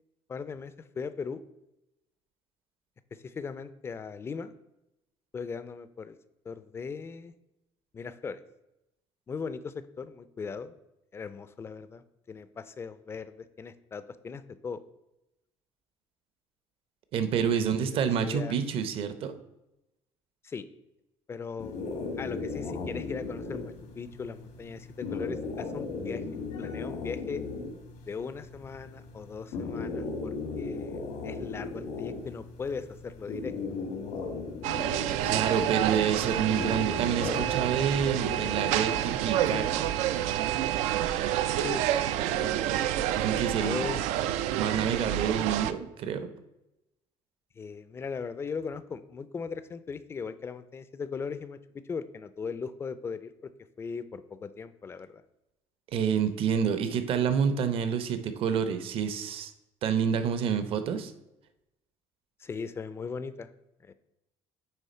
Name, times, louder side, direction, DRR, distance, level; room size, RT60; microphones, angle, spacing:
voice 1, 0.3-1.4 3.1-4.5 5.3-6.2 6.4-7.3 7.9-8.4 9.3-10.8 11.1-14.8 17.6-18.5 20.4-20.6 21.3-26.2 26.6-27.4 28.1-33.5 41.5-41.9 42.2-42.5 43.6-44.1 47.5-51.6 51.9-53.5 53.8-55.2 62.4-63.5 63.8-63.9, left 5 dB, 20° left, 13 dB, 0.4 m, -38 dB
voice 2, 17.1-19.3 35.2-39.9 43.1-43.9 44.6-46.3 55.9-59.5 59.8-61.1, right 7 dB, 55° right, 10 dB, 0.7 m, -28 dB
sound 1, 21.6-39.6, left 4 dB, 90° left, 1.6 m, -37 dB
sound 2, 34.6-45.7, right 12 dB, 90° right, 0.4 m, -28 dB
9.2 x 3.2 x 4.3 m, 0.92 s
cardioid pair, 140°, 11 cm